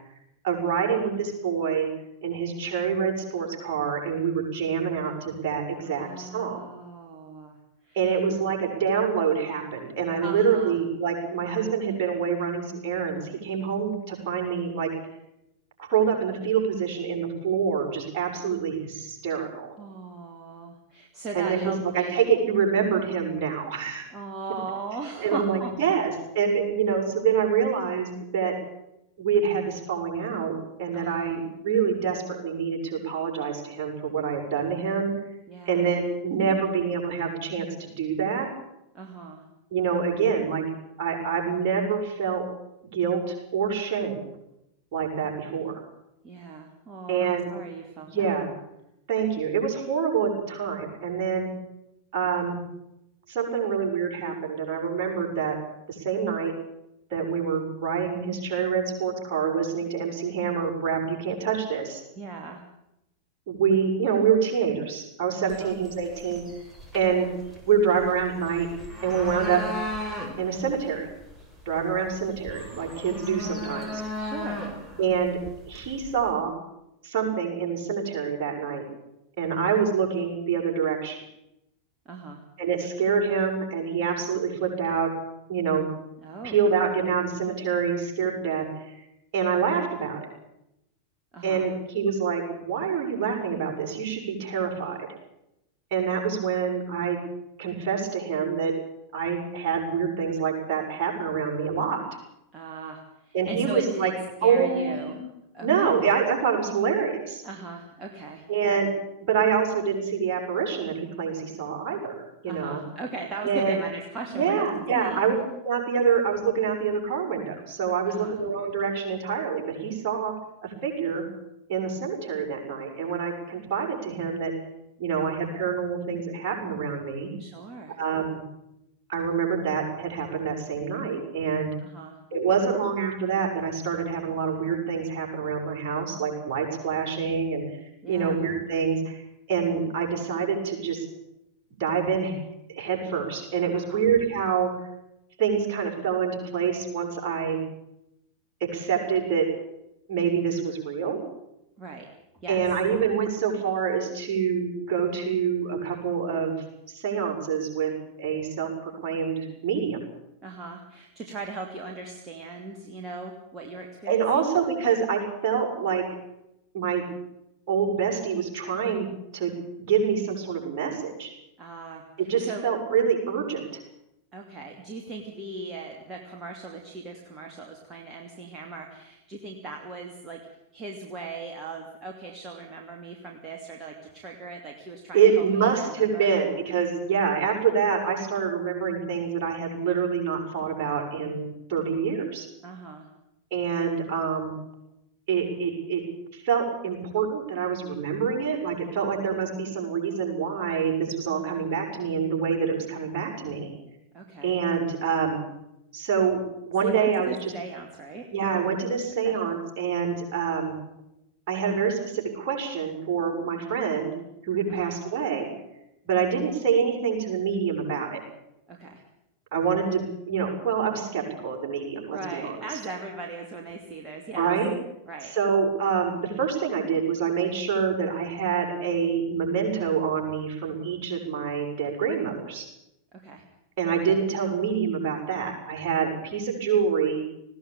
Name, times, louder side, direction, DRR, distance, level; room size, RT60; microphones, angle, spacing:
voice 1, 0.4-1.9 2.2-6.6 7.9-14.9 15.8-19.7 21.3-24.1 25.2-28.6 29.2-35.1 35.6-38.5 39.7-40.6 41.0-42.4 42.9-44.2 44.9-45.8 47.1-47.5 48.1-48.5 49.1-51.5 52.1-52.6 53.3-55.6 55.9-56.5 57.1-62.0 63.5-66.4 66.9-67.3 67.6-68.7 69.0-69.6 70.4-71.1 71.6-74.0 75.0-75.4 75.7-76.5 77.0-78.8 79.4-81.2 82.6-85.1 85.5-85.9 86.4-88.6 89.3-90.3 91.4-95.0 95.9-97.2 97.6-98.7 99.1-102.0 103.3-104.1 104.4-105.1 105.6-107.4 108.5-108.9 109.2-112.8 113.4-113.8 114.3-115.4 115.6-120.3 120.6-121.2 121.7-124.5 125.0-127.3 128.0-128.4 129.1-131.7 132.3-137.6 138.1-139.2 139.5-141.0 141.8-142.4 142.7-144.7 145.4-147.6 148.6-149.5 150.1-151.2 152.5-156.5 156.9-157.9 158.2-160.0 164.1-166.0 166.7-167.1 167.7-169.1 169.3-169.5 169.8-171.3 172.2-173.8 185.1-192.5 193.5-194.5 195.3-196.0 196.3-203.7 204.4-205.4 205.9-207.5 208.3-210.7 211.5-214.1 214.4-215.5 216.0-218.2 219.5-222.6 224.3-224.7 225.4-232.7 233.8-237.2, right 7 dB, 45° right, 0 dB, 6.7 m, -26 dB
voice 2, 5.8-7.6 7.8-8.0 10.2-10.8 19.8-22.1 24.1-26.0 30.9-31.4 35.5-35.9 38.9-39.4 46.2-48.4 62.1-62.6 65.4-65.7 67.1-67.3 73.4-73.8 74.2-74.7 82.0-82.4 86.2-86.6 91.3-91.7 102.5-104.1 104.4-105.2 105.5-105.9 107.4-108.5 112.5-114.6 114.9-115.2 118.1-118.4 127.4-128.0 131.8-132.2 138.0-138.4 143.7-144.0 151.8-152.1 152.4-152.6 160.4-164.5 171.6-172.0 172.4-172.6 174.3-180.4 180.7-185.4 185.7-186.3 192.6-193.1 201.3-201.6 204.1-204.6 206.8-208.3 209.2-209.4 214.7-214.9 218.7-219.0 222.1-224.5 225.1-225.3 233.1-233.4, right 3 dB, 25° right, 0 dB, 3.0 m, -39 dB
sound 1, 65.5-76.3, left 1 dB, 5° right, 5.1 m, -37 dB
20.0 x 16.5 x 9.1 m, 0.84 s
figure-of-eight pair, 90°, 0 cm